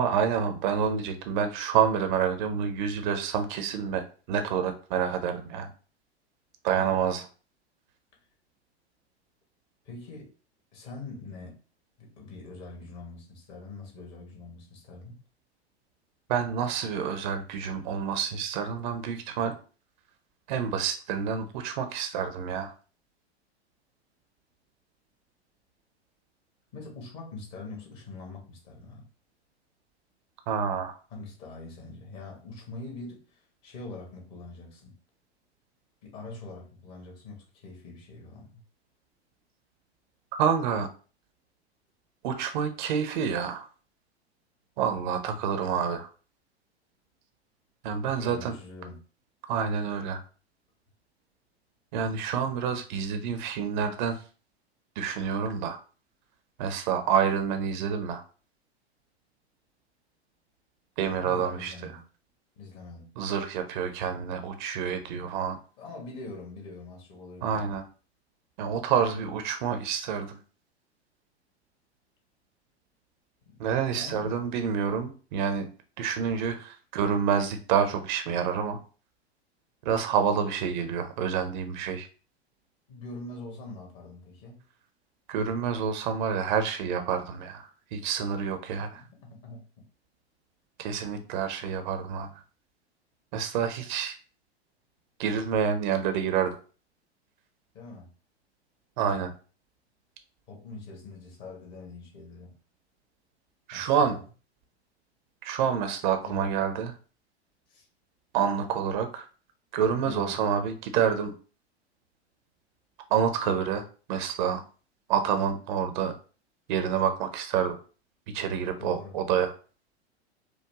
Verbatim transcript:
Aynen ben onu diyecektim. Ben şu an bile merak ediyorum. Bunu yüz yıl yaşasam kesin mi? Net olarak merak ederim yani. Dayanamaz. Peki sen ne bir özel gücün olmasını isterdin? Nasıl bir özel gücün olmasını isterdin? Ben nasıl bir özel gücüm olmasını isterdim? Ben büyük ihtimal en basitlerinden uçmak isterdim ya. Mesela uçmak mı isterdin yoksa ışınlanmak mı isterdin abi? Ha. Hangisi daha iyi sence? Ya uçmayı bir şey olarak mı kullanacaksın? Bir araç olarak mı kullanacaksın yoksa keyfi bir şey falan mı? Kanka uçma keyfi ya. Vallahi takılırım abi. Yani ben zaten Gözlüyorum. aynen öyle. Yani şu an biraz izlediğim filmlerden düşünüyorum da. Mesela Iron Man'i izledin mi? Demir Adam Hayır işte. izlemedim. İzlemedim. Zırh yapıyor kendine, uçuyor ediyor falan. Ama biliyorum biliyorum az çok olayı biliyorum. Aynen. Yani o tarz bir uçma isterdim. Neden Yani isterdim bilmiyorum. Yani düşününce görünmezlik daha çok işime yarar ama biraz havalı bir şey geliyor. Özendiğim bir şey. görünmez olsan ne yapardın peki? Görünmez olsam var ya her şeyi yapardım ya. Hiç sınırı yok yani. Kesinlikle her şeyi yapardım abi. Mesela hiç girilmeyen yerlere girerdim. Değil mi? Aynen. Toplum içerisinde cesaret edemediğin şeyleri Şu an, mesela şu an mesela aklıma geldi. Anlık olarak. Görünmez olsam abi giderdim Anıtkabir'e mesela atamın orada yerine bakmak isterdim. İçeri girip o evet. odaya.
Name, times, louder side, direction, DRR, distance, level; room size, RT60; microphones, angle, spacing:
voice 1, 0.0-5.7 6.6-7.3 16.3-19.5 20.5-22.7 30.5-31.0 40.3-40.9 42.2-43.7 44.8-46.1 47.8-48.5 49.5-50.2 51.9-54.2 55.0-55.8 56.6-58.2 61.0-61.9 63.2-65.6 67.4-67.8 68.6-70.4 73.6-75.7 76.0-78.8 79.8-82.1 85.3-89.0 90.8-92.3 93.3-94.2 95.2-96.6 99.0-99.3 103.7-104.2 105.4-106.9 108.3-109.3 109.7-111.3 113.1-114.6 115.1-116.1 116.7-117.8 118.3-119.5, right 7 dB, 45° right, 7 dB, 0.7 m, -28 dB
voice 2, 9.9-10.3 10.7-11.6 12.0-15.2 26.7-29.1 31.1-34.9 36.0-38.6 48.0-49.0 61.2-62.0 62.6-63.1 65.8-67.8 73.5-73.6 73.9-74.4 82.9-84.6 88.7-88.9 89.1-89.6 97.7-98.1 100.5-102.5 103.7-104.2 106.2-106.5 107.7-107.9 110.0-110.4 118.8-119.2, left 3 dB, 40° left, 1 dB, 1.8 m, -43 dB
4.7 x 2.3 x 3.5 m, 0.37 s
figure-of-eight pair, 95°, 34 cm